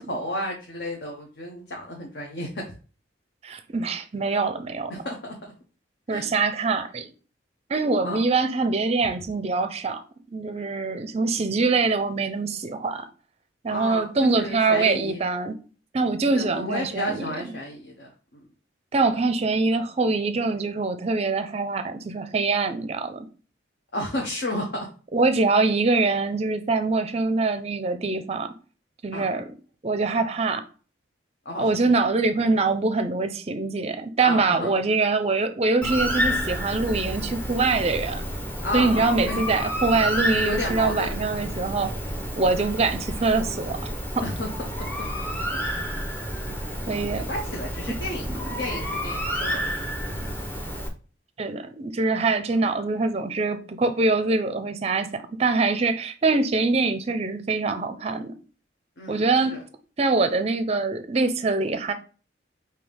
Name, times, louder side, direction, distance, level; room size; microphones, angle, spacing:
voice 1, 0.0-2.7 5.0-5.3 6.1-6.3 8.0-8.2 11.6-11.7 13.7-15.2 16.3-18.4 23.9-24.9 29.1-29.3 31.5-31.7 34.2-34.7 38.6-39.4 40.3-41.2 42.5-42.7 44.2-44.5 46.5-46.6 46.8-48.3 48.6-49.9 59.0-59.6, left 1 dB, 60° left, 0.8 m, -32 dB
voice 2, 3.4-4.9 6.1-7.1 7.7-10.0 10.3-13.0 13.6-15.6 15.9-17.3 18.9-23.3 25.1-28.5 29.0-29.5 29.8-30.6 31.6-38.2 38.7-41.9 42.3-43.9 46.9-47.2 48.3-48.4 51.4-55.1 55.4-58.3 59.1-59.6 60.0-61.9, right 3 dB, 35° right, 0.5 m, -24 dB
Bird, 35.8-50.9, equal, 10° left, 0.7 m, -30 dB
5.5 x 2.8 x 3.4 m
head